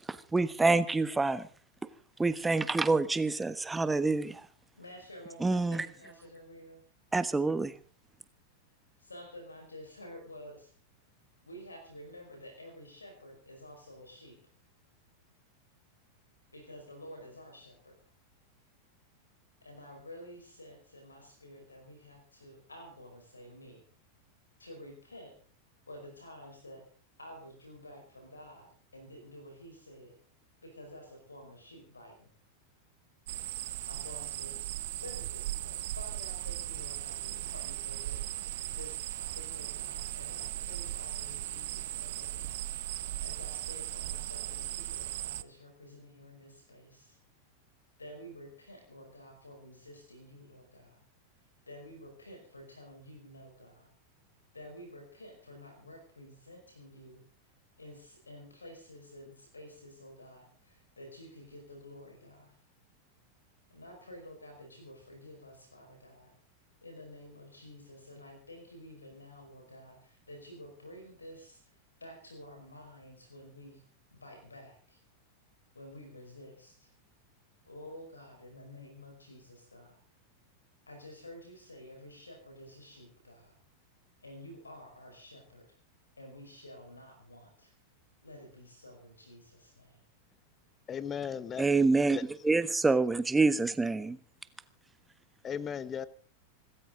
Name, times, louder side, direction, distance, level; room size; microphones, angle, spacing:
voice 1, 0.1-1.5 2.2-4.4 5.4-5.9 7.1-7.7 91.6-92.2 92.4-94.2, right 3 dB, 10° right, 1.3 m, -27 dB
voice 2, 4.8-6.8 9.0-10.7 11.5-14.4 16.5-18.0 19.6-23.9 24.6-25.4 25.9-26.8 27.2-30.2 30.6-32.3 33.9-34.6 35.0-38.3 38.7-42.6 43.2-47.2 48.0-51.0 51.7-53.9 54.5-57.2 57.8-62.5 63.7-66.3 66.8-73.8 74.1-75.0 75.7-76.9 77.7-80.0 80.9-83.6 84.2-85.7 86.2-87.7 88.2-90.0, left 1 dB, 80° left, 5.2 m, -50 dB
sound 1, 33.3-45.4, right 15 dB, 55° right, 0.8 m, -38 dB
voice 3, 90.9-91.7 92.1-92.2 95.4-96.1, left 8 dB, 25° left, 1.2 m, -36 dB
25.5 x 14.0 x 3.9 m
figure-of-eight pair, 90°, 0 cm